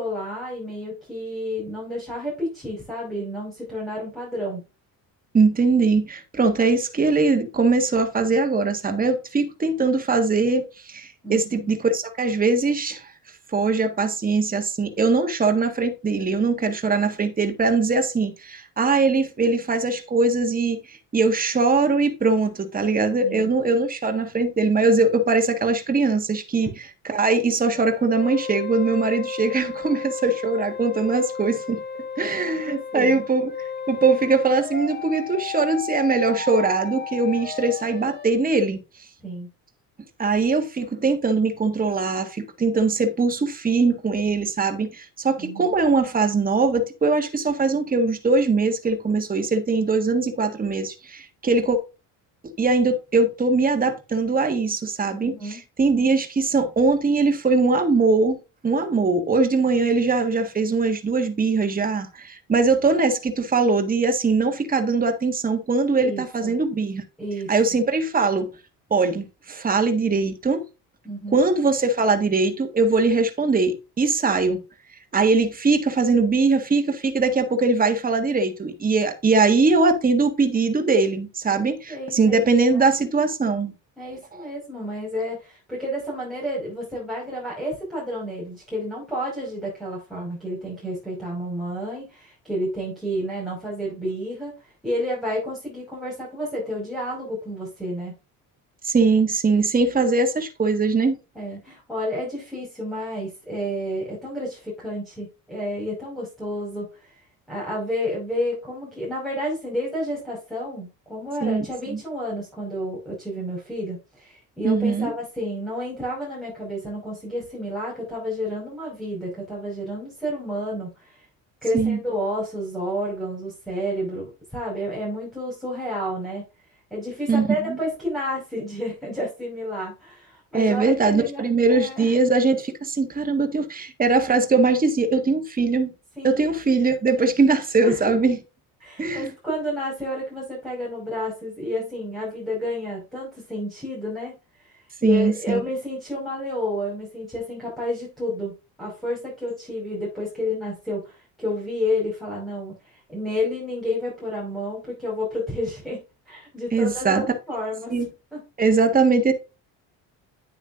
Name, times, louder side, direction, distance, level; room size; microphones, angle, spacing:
voice 1, 0.0-4.6 11.2-11.7 23.2-23.5 32.7-33.2 39.2-39.5 45.4-45.7 55.2-55.6 66.0-66.6 67.2-67.8 71.0-71.4 81.5-82.9 84.0-94.5 94.8-98.2 101.4-107.2 107.5-121.3 121.6-126.4 126.9-132.1 136.2-136.4 137.2-137.3 137.8-138.0 138.8-144.3 144.6-157.9 158.3-158.4, left 1 dB, ahead, 5.3 m, -30 dB
voice 2, 5.3-13.1 13.5-26.7 27.1-31.8 32.2-38.8 40.2-51.8 52.4-58.4 58.6-67.0 67.5-68.5 68.9-70.6 71.3-74.6 75.1-83.7 98.8-101.2 111.4-112.0 114.6-115.1 121.7-122.0 127.3-127.8 130.5-135.9 136.2-138.4 139.0-139.3 145.0-145.6 156.7-157.2 157.9-158.1 158.6-159.3, right 3 dB, 20° right, 1.6 m, -21 dB
sound 1, 27.7-38.3, left 5 dB, 25° left, 1.7 m, -33 dB
9.4 x 7.9 x 2.6 m
cardioid pair, 100°, 38 cm